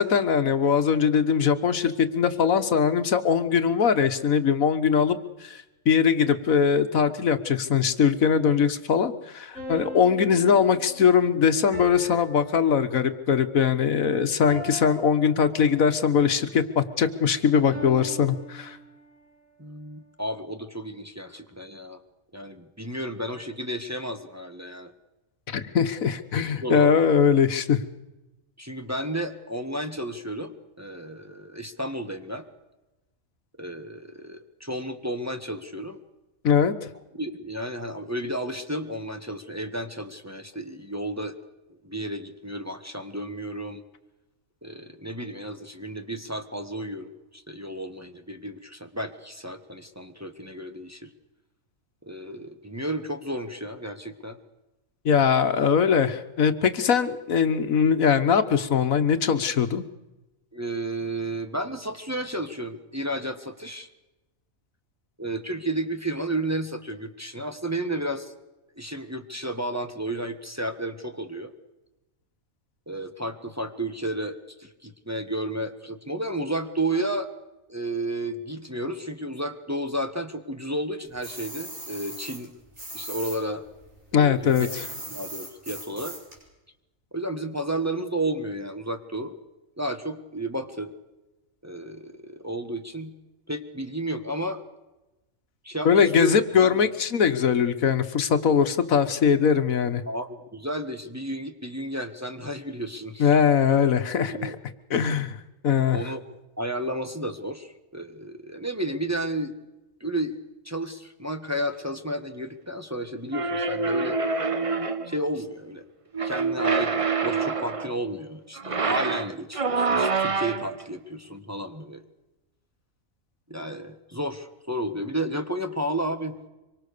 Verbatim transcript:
Zaten hani bu az önce dediğim Japon şirketinde falan sana hani mesela on günün var ya işte ne bileyim on günü alıp bir yere gidip e, tatil yapacaksın hani işte ülkene döneceksin falan. Hani on gün izni almak istiyorum desem böyle sana bakarlar garip garip yani. E, sanki sen on gün tatile gidersen böyle şirket batacakmış gibi bakıyorlar sana. Abi o da çok ilginç gerçekten ya. Yani bilmiyorum, ben o şekilde yaşayamazdım herhalde yani. O Ya da öyle işte. çünkü ben de online çalışıyorum. Ee, İstanbul'dayım ben. Ee, Çoğunlukla online çalışıyorum. Evet. Yani hani öyle bir de alıştım online çalışmaya, evden çalışmaya. İşte yolda bir yere gitmiyorum, akşam dönmüyorum. Ee, Ne bileyim, en azından işte günde bir saat fazla uyuyorum. İşte yol olmayınca bir, bir buçuk saat, belki iki saat. Hani İstanbul trafiğine göre değişir. Ee, Bilmiyorum, çok zormuş ya gerçekten. Ya öyle. E, peki sen e, n- yani ne yapıyorsun online? Ne çalışıyordun? Ee, ben de satış üzerine çalışıyorum. İhracat satış. Ee, Türkiye'deki bir firmanın ürünlerini satıyor yurt dışına. Aslında benim de biraz işim yurt dışıyla bağlantılı. O yüzden yurt dışı seyahatlerim çok oluyor. Ee, farklı farklı ülkelere işte gitme, görme fırsatım oluyor ama uzak doğuya e, gitmiyoruz. Çünkü uzak doğu zaten çok ucuz olduğu için her şeyde. E, Çin işte oralara e, Evet, gitmek evet. daha doğrusu fiyat olarak. O yüzden bizim pazarlarımız da olmuyor yani uzak doğu. Daha çok e, batı e, olduğu için pek bilgim yok ama şey yapmak Böyle istiyorum gezip ya. görmek için de güzel ülke yani fırsat olursa tavsiye ederim yani. Abi, güzel de işte bir gün git bir gün gel. Sen daha iyi biliyorsun. He, öyle. Ee, Onu ayarlaması da zor. Ee, Ne bileyim, bir de hani öyle çalışmak hayat çalışma hayatına girdikten sonra işte biliyorsun sen de öyle şey olmuyor öyle. Kendine ait boş çok vaktin olmuyor. İşte ailenle geçiriyorsun. İşte Türkiye'de tatil yapıyorsun falan böyle. Yani zor. Zor oluyor. Bir de Japonya pahalı abi.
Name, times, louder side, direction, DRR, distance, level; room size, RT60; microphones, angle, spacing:
voice 1, 0.0-18.8 25.5-27.8 36.4-36.7 55.0-59.8 84.1-84.9 95.8-100.0 103.2-104.6 104.9-105.4 105.6-106.0, left 7 dB, 85° left, 10 dB, 1.6 m, -21 dB
sound 1, 9.5-13.3 14.5-16.1 17.7-19.3, equal, 90° right, 8.6 m, -41 dB
voice 2, 19.6-22.0 22.3-24.9 26.6-27.1 28.6-32.5 33.6-36.0 37.2-41.4 41.7-43.8 44.6-51.1 52.0-54.4 60.5-63.9 65.2-68.3 68.8-71.5 72.9-77.3 77.7-82.5 82.9-83.6 84.1-84.7 85.0-86.2 87.1-89.4 89.8-90.9 91.6-93.1 93.5-94.6 95.6-96.9 100.1-103.3 104.3-104.6 105.9-106.2 106.6-109.5 110.0-110.4 110.6-114.2 115.1-115.8 116.2-116.9 117.2-122.0 123.5-126.4, right 1 dB, 10° right, 6 dB, 1.6 m, -32 dB
sound 2, 81.2-83.4 83.7-86.4, right 1 dB, 55° right, 8.2 m, -39 dB
sound 3, 113.3-115.2 116.1-117.9 118.6-120.8, right 4 dB, 30° right, 0.8 m, -26 dB
25.5 x 24.0 x 6.7 m, 1.0 s
omnidirectional pair, 1.4 m